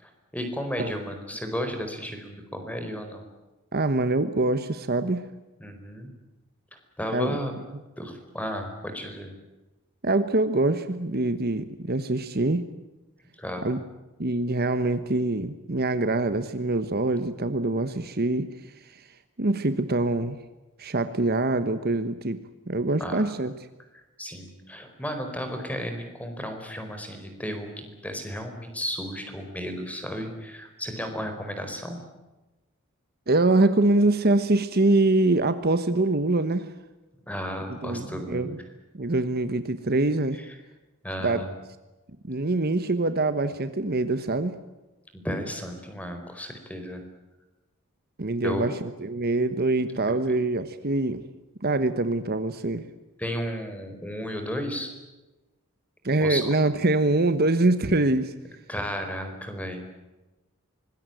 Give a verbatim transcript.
E comédia, mano, você gosta de assistir filme de comédia ou não? Ah, mano, eu gosto, sabe? Uhum. É, Tava. Ah, pode dizer. é o que eu gosto de, de, de assistir. É o Tá. que realmente me agrada, assim, meus olhos e tal, quando eu vou assistir. Não fico tão chateado ou coisa do tipo. Eu gosto Ah, bastante. sim. Mano, eu tava querendo encontrar um filme assim de terror que desse realmente susto ou medo, sabe? Você tem alguma recomendação? Eu recomendo você assistir A Posse do Lula, né? Ah, posso Então, tudo. eu, em dois mil e vinte e três, né? Tá, Ah, em mim chegou a dar bastante medo, sabe? interessante, mano, com certeza. Me deu Eu bastante medo e tal, e acho que daria também pra você. tenho um, um e o dois? Ou É, só? não, tem um, dois e três. Caraca, velho.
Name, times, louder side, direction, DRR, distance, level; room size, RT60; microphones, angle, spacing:
voice 1, 0.0-3.2 5.6-6.1 6.7-7.5 8.0-9.3 13.4-13.7 23.0-23.2 24.2-32.0 37.3-38.5 40.5-40.6 41.0-41.5 45.1-47.0 48.4-48.7 50.1-50.2 53.2-54.9 56.2-56.5 58.7-59.8, equal, 5° left, 6 dB, 4.6 m, -33 dB
voice 2, 3.7-5.2 7.1-7.4 10.0-12.6 13.6-13.8 14.2-18.5 18.8-19.1 19.4-20.4 20.8-23.5 33.3-36.7 37.7-38.6 38.9-40.4 41.2-41.4 42.3-44.6 48.2-51.2 51.6-52.8 56.0-58.3, right 2 dB, 45° right, 11 dB, 1.2 m, -24 dB
25.0 x 20.5 x 9.2 m, 1.1 s
head